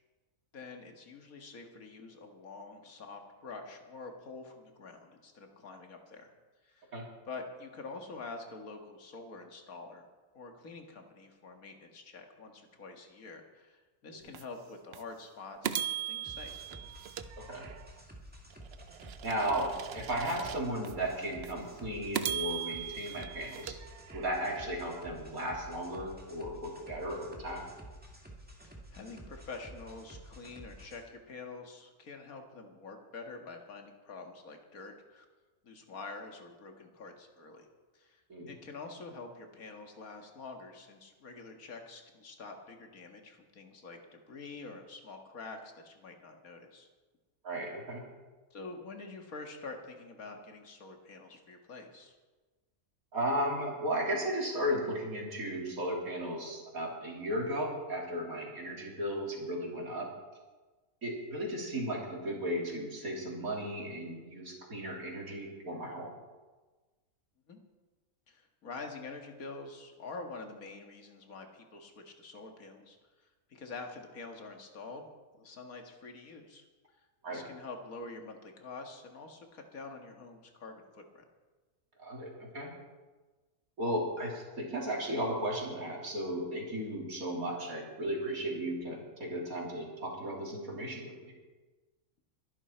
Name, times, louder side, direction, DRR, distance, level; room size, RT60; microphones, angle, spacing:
voice 1, 0.5-6.3 6.6-6.9 7.3-10.1 10.3-16.6 28.6-35.3 35.6-37.7 37.9-38.2 38.5-46.9 48.5-52.1 67.5-67.6 68.3-73.0 73.5-75.1 75.3-76.6 77.3-81.3, left 3 dB, 90° left, 4 dB, 2.1 m, -46 dB
sound 1, 14.3-14.4 14.9-15.0 15.6-18.0 18.5-20.9 21.4-21.5 22.1-24.5, right 9 dB, 55° right, 0.8 m, -39 dB
sound 2, 16.3-31.0, right 1 dB, 5° right, 2.2 m, -51 dB
voice 2, 19.2-23.8 24.1-27.7 38.3-38.5 47.4-48.0 53.1-60.1 61.0-66.1 77.2-77.4 82.0-82.7 83.8-91.3, equal, 90° right, -2 dB, 3.6 m, -35 dB
21.5 x 11.0 x 4.4 m, 1.3 s
omnidirectional pair, 1.4 m